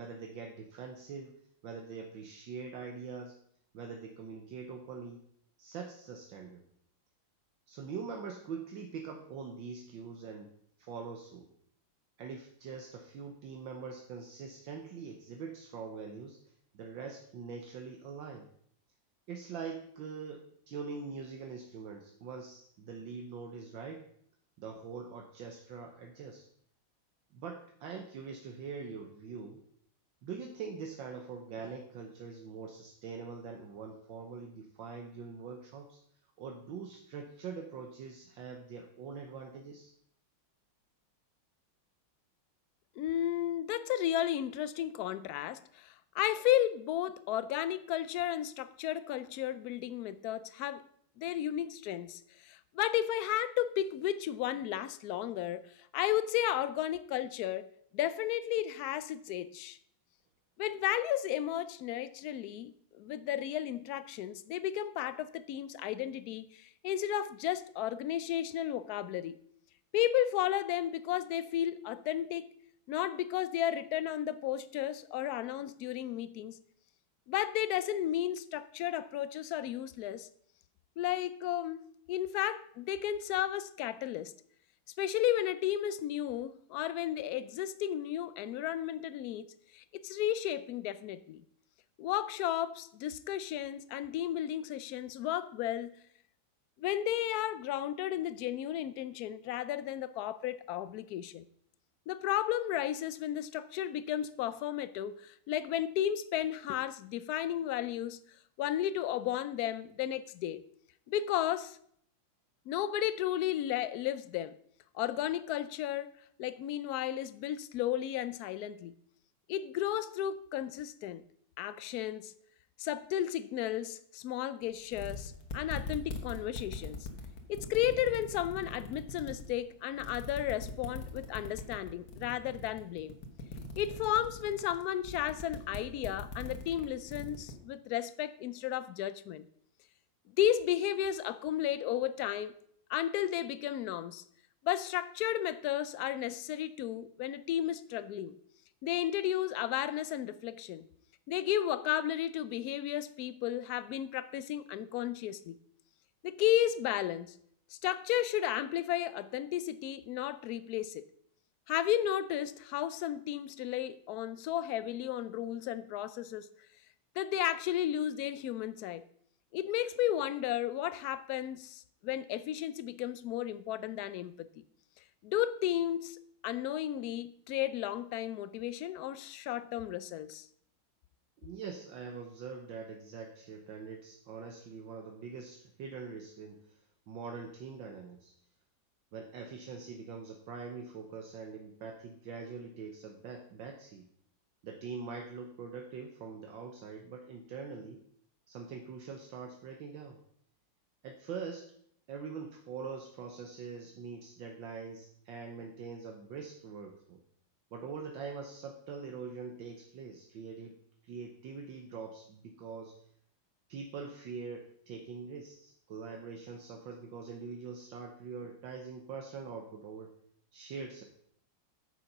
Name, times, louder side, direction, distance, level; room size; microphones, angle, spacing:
voice 1, 0.0-1.4 1.6-3.4 3.7-5.2 5.6-6.6 7.7-10.5 10.8-11.5 12.2-16.4 16.7-18.5 19.3-24.0 24.6-26.5 27.3-29.6 30.2-36.0 36.4-39.9 181.4-186.8 187.1-188.3 189.1-194.1 194.6-198.0 198.5-200.2 201.0-201.7 202.1-207.2 207.7-210.8 211.0-213.0 213.7-220.1 220.5-221.0, right 5 dB, 75° right, 1.6 m, -43 dB
voice 2, 43.0-50.9 51.2-59.8 60.6-69.4 69.9-72.5 72.9-76.6 77.3-80.3 81.0-81.8 82.1-84.3 85.0-89.5 89.7-91.4 92.0-96.0 96.8-101.5 102.1-108.2 108.6-110.6 111.1-111.8 112.7-114.5 114.9-116.1 116.4-119.0 119.5-121.2 121.6-122.3 122.8-127.1 127.5-133.1 133.8-139.4 140.4-142.5 142.9-144.2 144.6-148.4 148.8-150.9 151.3-155.6 156.2-157.3 157.7-161.0 161.7-166.5 167.2-169.0 169.5-174.6 175.2-180.5, left 12 dB, 80° left, 0.8 m, -33 dB
rubbing fingers, 124.6-124.7 124.9-129.5 129.9-137.5, left 3 dB, 55° left, 1.6 m, -41 dB
9.2 x 6.6 x 5.4 m
omnidirectional pair, 2.2 m